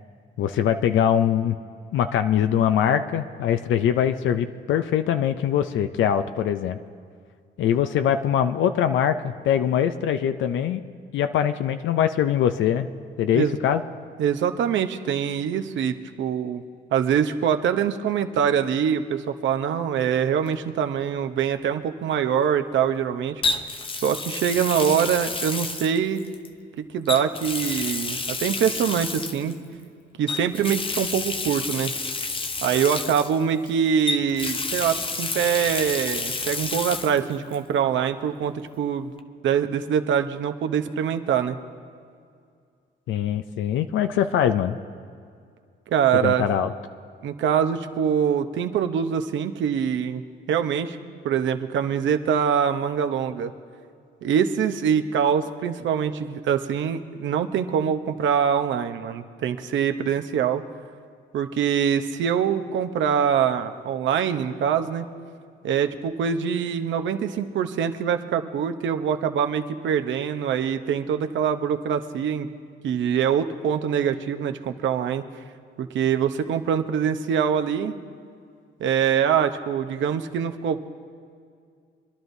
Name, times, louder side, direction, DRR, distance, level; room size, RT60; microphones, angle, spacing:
voice 1, 0.4-1.6 1.9-6.8 7.6-10.8 11.1-12.9 13.2-13.8 43.1-44.8 46.2-46.7, left 9 dB, 75° left, 9 dB, 0.5 m, -22 dB
voice 2, 14.2-16.6 16.9-23.4 24.0-26.2 26.8-29.6 30.2-31.9 32.6-39.1 39.4-41.6 45.9-46.5 47.2-50.2 50.5-51.0 51.2-53.5 54.2-60.6 61.3-65.1 65.6-72.5 72.8-75.2 75.8-77.9 78.8-80.8, right 8 dB, 70° right, 7 dB, 0.8 m, -24 dB
Water tap faucet, 20.5-20.7 23.4-26.5 27.0-29.5 30.3-33.7 34.1-37.2 37.5-37.6 39.2-39.3, left 3 dB, 25° left, 0.6 m, -30 dB
25.0 x 11.0 x 2.7 m, 2.2 s
cardioid pair, 90°, 20 cm